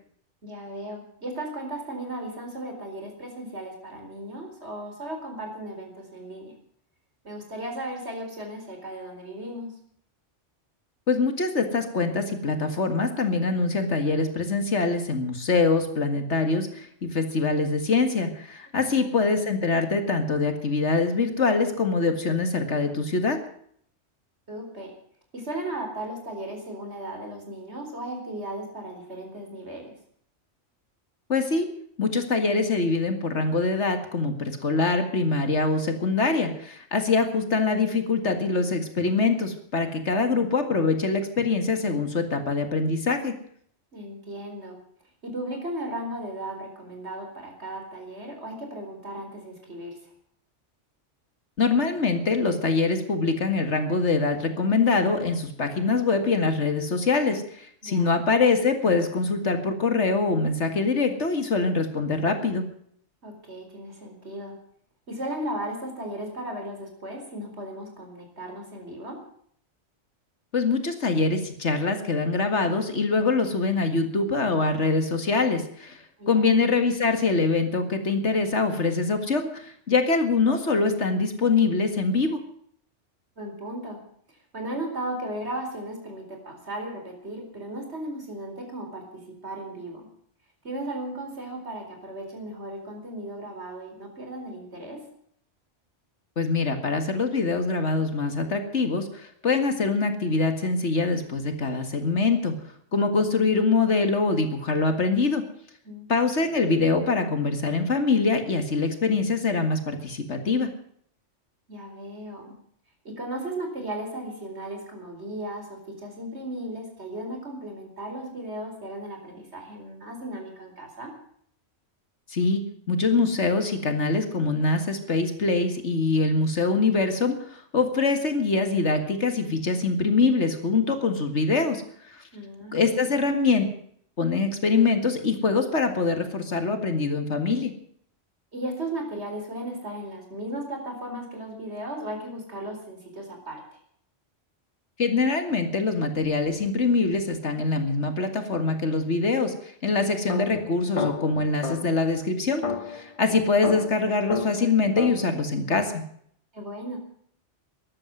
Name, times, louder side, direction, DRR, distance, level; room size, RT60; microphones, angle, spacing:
voice 1, 0.4-6.5 7.2-9.8 18.8-19.2 24.5-24.9 25.3-29.9 43.9-44.8 45.2-50.1 57.8-58.2 63.2-64.6 65.1-69.2 76.2-76.5 83.4-84.0 84.5-90.1 90.6-95.1 105.8-106.1 111.7-112.5 113.0-121.1 132.3-132.8 138.5-143.6 156.5-157.0, right 1 dB, 65° right, 3 dB, 4.8 m, -36 dB
voice 2, 11.1-23.4 31.3-31.7 32.0-43.3 51.6-62.6 70.5-76.0 76.3-82.4 96.4-102.6 102.9-105.4 106.1-110.7 122.3-122.6 122.9-131.8 132.1-132.2 132.7-133.6 134.2-137.7 145.0-149.5 149.8-156.0, left 4 dB, 75° left, 7 dB, 2.3 m, -24 dB
sound 1, 150.3-152.1 152.6-155.2, left 5 dB, 35° left, 0.8 m, -32 dB
14.0 x 11.5 x 9.1 m, 0.64 s
omnidirectional pair, 1.2 m